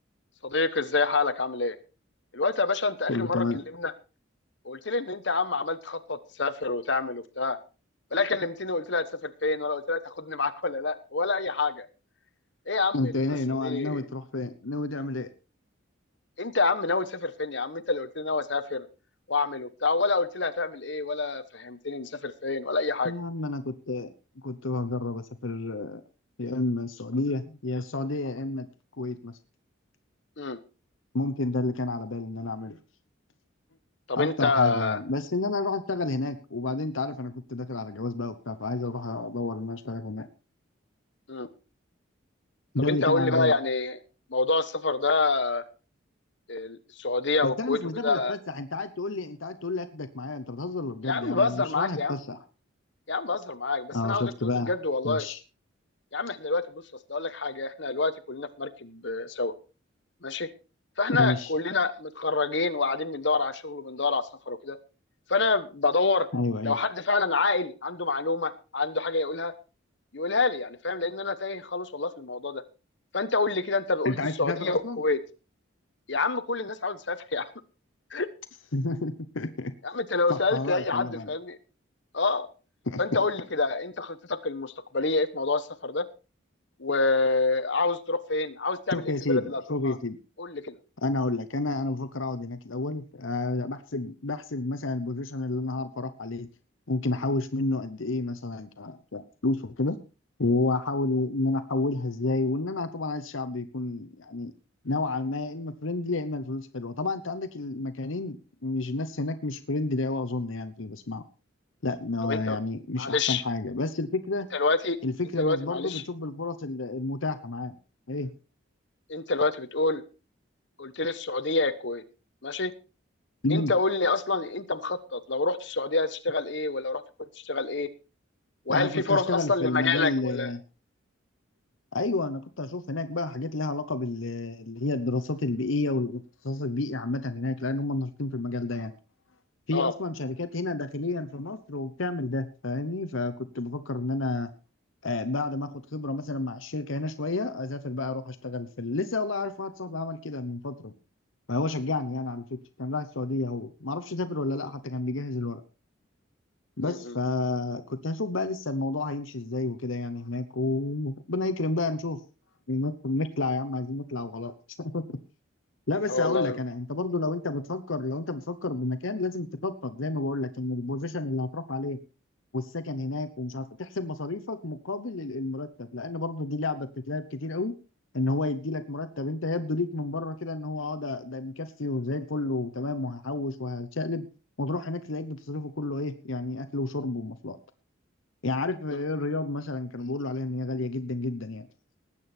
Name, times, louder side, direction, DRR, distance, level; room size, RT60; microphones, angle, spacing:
voice 1, 0.4-1.8 2.3-3.4 3.8-3.9 4.6-7.6 8.1-11.9 12.7-13.1 13.6-14.1 16.4-18.8 19.3-23.1 30.4-30.6 34.1-35.0 41.3-41.5 42.8-44.0 44.3-45.6 46.5-48.4 51.0-52.2 53.1-54.3 54.7-55.3 56.1-56.8 57.1-59.5 60.2-60.5 61.0-64.8 65.3-66.3 66.6-69.5 70.1-72.6 73.1-75.2 76.1-77.5 78.1-78.3 79.8-81.6 82.1-82.5 83.0-86.1 86.8-89.0 89.3-89.9 90.4-90.8 112.2-112.6 113.0-113.4 114.5-115.0 115.4-116.0 119.1-120.0 120.8-122.0 122.4-122.7 123.5-127.0 127.4-127.9 128.7-130.5 139.7-139.9 156.8-157.1 166.1-166.6, left 3 dB, 60° left, 10 dB, 1.1 m, -27 dB
voice 2, 3.1-3.6 12.9-15.3 23.0-24.1 24.4-26.0 26.4-28.7 29.0-29.4 31.1-32.8 34.2-40.3 42.7-43.5 47.4-52.4 53.9-54.7 55.0-55.4 61.1-61.5 66.3-66.8 74.0-75.0 78.7-79.7 80.3-81.3 82.9-83.2 88.9-90.2 91.0-96.5 96.9-100.0 100.4-104.5 104.8-108.4 108.6-111.2 111.8-114.5 115.0-117.7 118.1-118.3 123.4-123.7 128.7-130.6 131.9-138.9 139.7-144.5 145.0-150.9 151.5-155.6 156.8-162.2 162.7-164.5 164.8-165.2 165.9-172.0 172.5-177.7 178.1-184.2 184.6-187.6 188.4-191.7, left 2 dB, 75° left, 11 dB, 1.0 m, -30 dB
19.5 x 8.7 x 4.4 m, 0.32 s
head